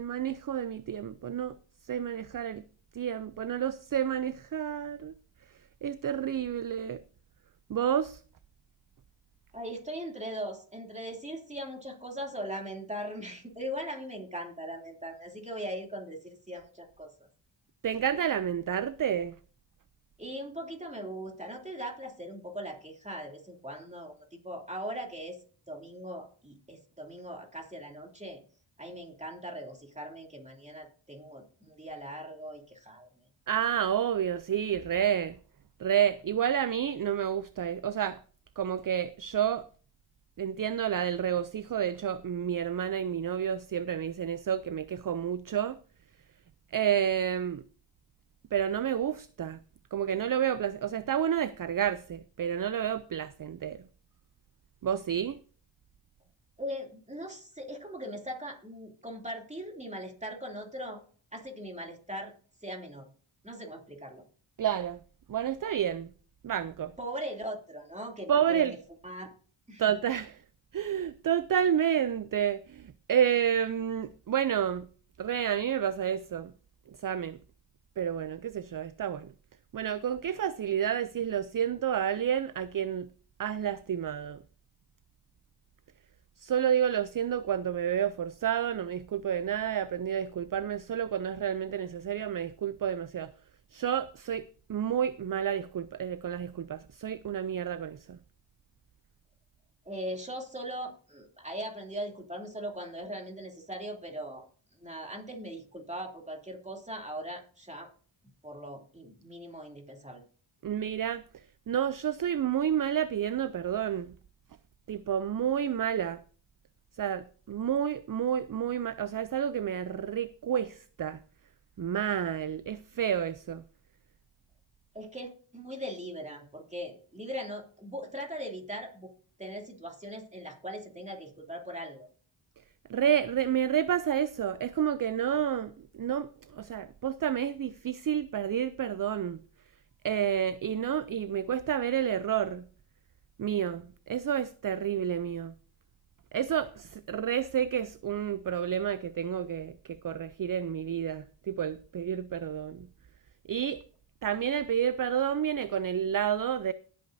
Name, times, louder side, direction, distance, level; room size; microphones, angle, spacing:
voice 1, 0.0-1.6 1.8-2.6 2.9-5.1 5.8-7.0 7.7-8.2 17.8-19.3 33.5-35.4 35.8-38.2 38.6-39.7 40.4-45.8 46.7-47.6 48.5-49.6 49.9-53.8 54.8-55.4 64.6-65.0 65.3-66.1 66.4-66.9 68.3-68.8 69.8-70.4 70.7-74.9 75.2-76.5 76.9-77.4 78.0-79.3 79.7-83.1 83.4-84.4 86.4-93.3 93.7-98.2 110.6-111.2 111.7-114.1 114.9-116.2 117.0-121.2 121.8-123.6 132.9-139.4 140.0-142.7 143.4-145.5 146.3-152.9 153.5-153.8 154.2-156.7, right 9 dB, 45° right, 0.5 m, -30 dB
voice 2, 9.5-17.1 20.2-25.4 25.7-28.4 28.8-33.1 56.6-61.0 61.3-62.3 62.6-63.1 63.4-64.2 67.0-68.7 69.0-69.3 69.7-69.8 99.8-104.4 104.8-107.9 108.4-110.2 124.9-129.1 129.4-132.1, equal, 15° right, 2.9 m, -40 dB
19.5 x 8.6 x 2.7 m
wide cardioid pair, 85°, 47 cm